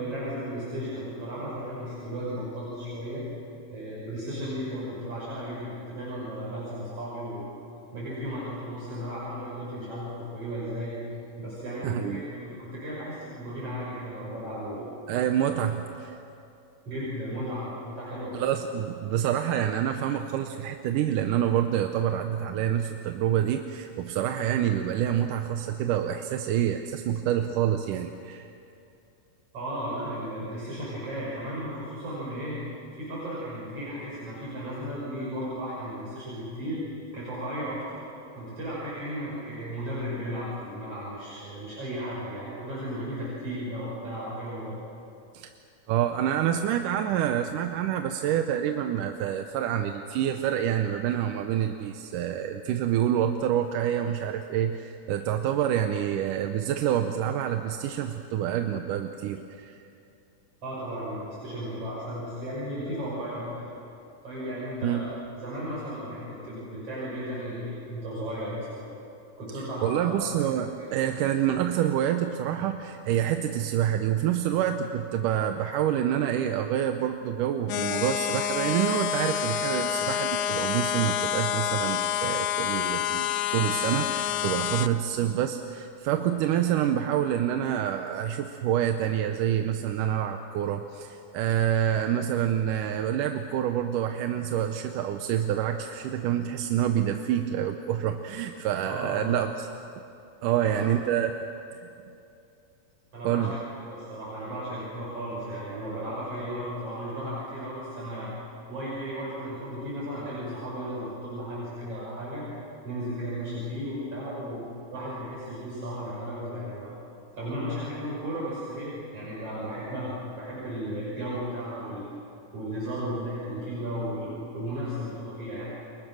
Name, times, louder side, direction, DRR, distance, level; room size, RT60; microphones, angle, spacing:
voice 1, 0.0-3.2 3.7-7.5 7.9-10.9 11.4-14.9 16.9-18.3 29.5-32.6 32.9-36.8 37.1-38.0 38.3-44.7 60.6-63.7 64.2-68.8 69.4-70.1 70.8-70.9 98.8-99.3 100.5-100.7 103.1-108.3 108.7-112.4 112.8-114.6 114.9-117.0 117.3-122.1 122.5-125.7, equal, 40° right, -7 dB, 6.7 m, -35 dB
voice 2, 11.8-12.2 15.1-16.2 18.3-28.5 45.3-45.5 45.9-59.8 64.8-65.0 69.8-99.7 100.4-101.3 103.2-103.5, right 10 dB, 75° right, 6 dB, 2.2 m, -27 dB
sound 1, 77.7-84.9, left 10 dB, 80° left, 2.4 m, -28 dB
29.0 x 23.0 x 6.4 m, 2.6 s
omnidirectional pair, 4.1 m